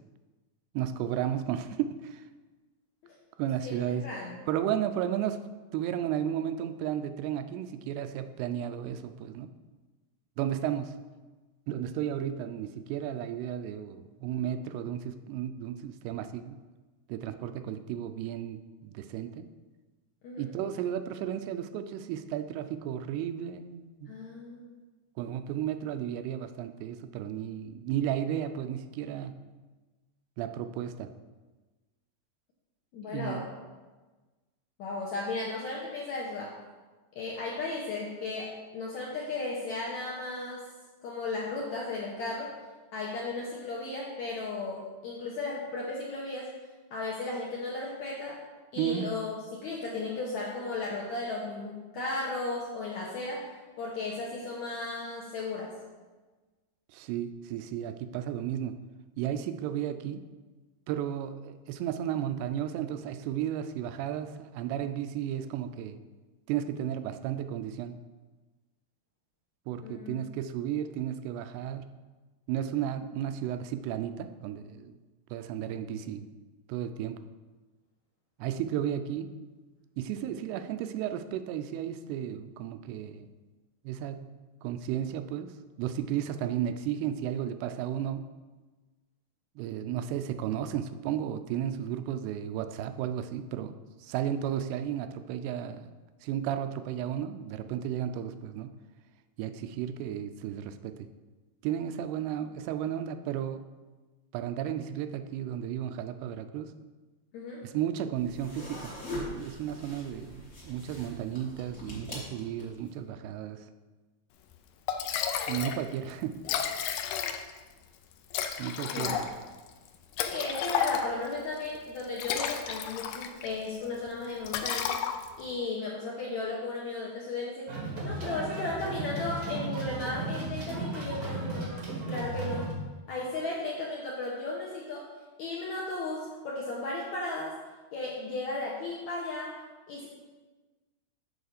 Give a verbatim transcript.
nos cobramos con, con las Sí, ciudades. exacto. Pero bueno, por lo menos tuvieron en algún momento un plan de tren. Aquí ni siquiera se ha planeado eso, pues, ¿no? ¿Dónde estamos? Donde estoy ahorita, ni siquiera la idea de un metro, de un, sis- un- de un sistema así de transporte colectivo bien decente. Y Ujú. todo se le da preferencia a los coches y está el tráfico horrible. Ah, Como que un metro aliviaría bastante eso, pero ni, ni la idea, pues ni siquiera la propuesta. Y bueno, vamos, o sea, mira, no solamente piensa eso, o sea, eh, hay países que no solamente que sea nada más como las rutas de los carros, hay también unas ciclovías, pero incluso las propias ciclovías, a veces la gente no las respeta y los mm, ciclistas tienen que usar como la ruta de los mismos carros o en la acera, porque esas sí son más seguras. sí, sí, sí, aquí pasa lo mismo. Y hay ciclovía aquí, pero es una zona montañosa, entonces hay subidas y bajadas. Andar en bici es como que tienes que tener bastante condición, porque tienes que Mm, subir, tienes que bajar. No es una, una ciudad así planita, donde puedes andar en bici todo el tiempo. Hay ciclovía aquí, y sí, se- sí, la gente sí la respeta, y sí hay este, como que esa conciencia, pues. Los ciclistas también exigen si algo le pasa a uno, eh, no sé, se conocen, supongo, o tienen sus grupos de WhatsApp o algo así, pero salen todos si alguien atropella, si un carro atropella a uno, de repente llegan todos, pues, ¿no? Y a exigir que se les respete. Tienen esa buena, esa buena onda, pero para andar en bicicleta aquí donde vivo en Jalapa, Veracruz, es ujú. mucha condición física. Es una zona de muchas montañitas y muchas subidas, muchas bajadas. No cualquiera, no cualquiera. Sí, es que es verdad, por lo menos yo también, donde yo vivo, aquí es una zona más de montaña y me pasó que yo hablo con un amigo de otra ciudad y me dice, no, pero a veces te van caminando en problemas en treinta minutos y yo, no, no, no, claro que no. Ahí se ve treinta minutos, pero yo necesito irme en autobús porque son varias paradas que llega de aquí para allá y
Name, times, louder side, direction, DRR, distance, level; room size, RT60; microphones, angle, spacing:
voice 1, 0.7-2.2 3.4-4.0 4.5-5.4 5.7-9.5 10.4-10.9 11.7-16.6 17.1-19.5 20.4-24.2 25.2-29.4 30.4-31.1 33.1-33.5 48.7-49.1 56.9-58.8 59.2-60.3 60.9-66.0 66.5-68.0 69.7-71.9 72.5-75.0 75.3-76.3 76.7-77.2 78.4-79.3 80.0-83.3 83.9-84.2 84.6-85.5 85.8-88.2 89.6-93.7 94.0-95.9 96.2-98.7 99.4-101.1 101.6-103.6 104.3-106.7 107.6-108.9 109.3-113.7 115.5-116.4 118.6-119.3, right 10 dB, 85° right, 10 dB, 2.6 m, -33 dB
voice 2, 3.6-4.4 20.2-20.5 24.1-24.7 32.9-33.5 34.8-36.6 37.2-40.7 41.0-42.5 42.9-46.5 46.9-48.4 48.7-53.5 53.8-55.7 69.8-70.2 107.3-107.6 118.9-119.2 120.2-131.8 132.1-132.7 133.1-135.1 135.4-137.6 137.9-139.6 139.9-140.1, left 3 dB, 75° left, -4 dB, 1.7 m, -35 dB
sound 1, 108.2-112.9, equal, 55° left, 0.7 m, -42 dB
Liquid, 114.5-114.6 114.9-115.8 116.1-116.2 116.4-117.6 118.3-121.3 122.0-123.5 123.8-124.1 124.4-125.5, left 8 dB, 90° left, 1.9 m, -32 dB
sound 2, 127.7-132.7, right 2 dB, 70° right, 0.9 m, -35 dB
7.9 x 4.3 x 6.5 m, 1.3 s
omnidirectional pair, 4.6 m